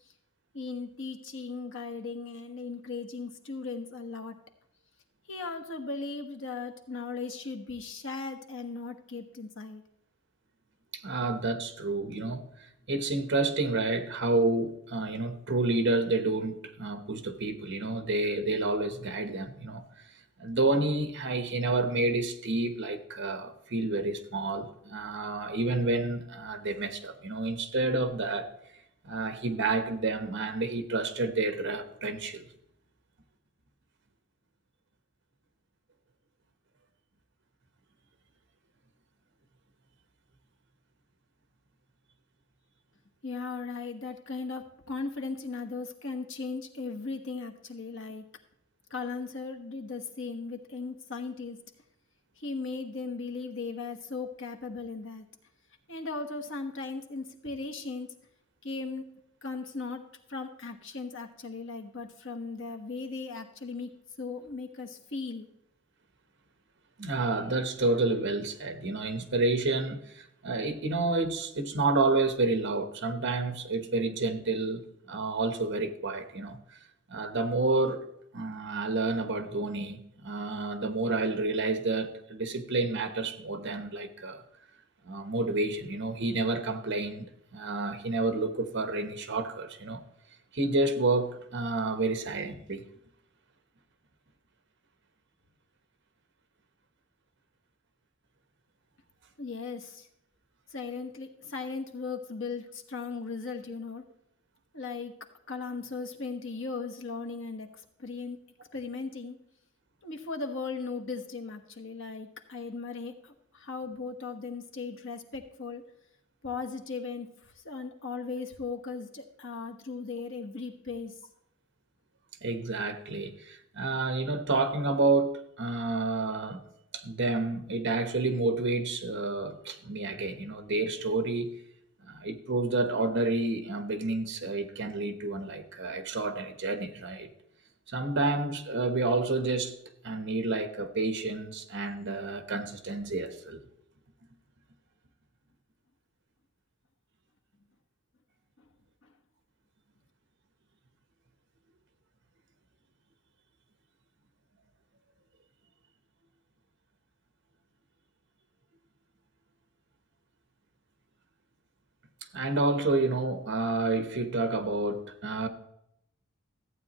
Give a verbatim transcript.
in teaching, guiding, and encouraging students a lot. He also believed that knowledge should be shared and not kept inside. Ah, that's true. You know, it's interesting, right? How uh, you know true leaders they don't uh, push the people. You know, they they'll always guide them. You know, Dhoni he he never made his team like uh, feel very small, uh, even when uh, they messed up. You know, instead of that, uh, he backed them and he trusted their uh, potential. Yeah, right. That kind of confidence in others can change everything actually. Like Kalan did the same with young scientists. He made them believe they were so capable in that. And also sometimes inspirations came comes not from actions actually, like but from the way they actually make so make us feel. Ah, that's totally well said. You know, inspiration. Uh, it, you know, it's it's not always very loud. Sometimes it's very gentle, uh, also very quiet. You know, uh, the more uh, I learn about Dhoni, uh, the more I'll realize that discipline matters more than like uh, uh, motivation. You know, he never complained. Uh, he never looked for any shortcuts. You know, he just worked uh, very silently. Yes. Silently silent works build strong result, you know. Like Kalamso spent years learning and experien- experimenting before the world noticed him actually. Like I admire he- how both of them stayed respectful, positive, and, f- and always focused uh, through their every pace. Exactly. Uh, you know, talking about uh, them, it actually motivates uh, me again. You know, their story, uh, it proves that ordinary uh, beginnings uh, it can lead to one like uh, extraordinary journeys, right? Sometimes uh, we also just uh, need like uh, patience and uh, consistency as well. And also, you know, uh, if you talk about uh,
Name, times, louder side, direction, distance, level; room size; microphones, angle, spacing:
voice 1, 0.5-4.4 5.3-9.8 43.2-48.3 48.9-51.6 52.4-55.3 55.9-58.1 58.6-59.0 59.4-60.0 60.3-63.9 64.2-65.5 99.4-100.1 100.7-104.0 104.7-105.2 105.5-107.7 108.0-108.4 108.7-109.4 110.0-115.8 116.4-117.3 117.6-121.1 148.6-148.7 149.0-149.1, left 4 dB, 65° left, 1.3 m, -37 dB
voice 2, 10.9-12.5 12.9-19.8 20.4-28.5 29.0-32.5 67.0-76.6 77.1-78.0 78.3-84.4 85.0-90.0 90.5-92.8 122.4-126.6 126.9-131.5 132.1-137.3 137.9-139.8 140.0-143.6 162.3-165.5, right 2 dB, 60° right, 1.1 m, -29 dB
14.5 x 8.7 x 3.0 m
head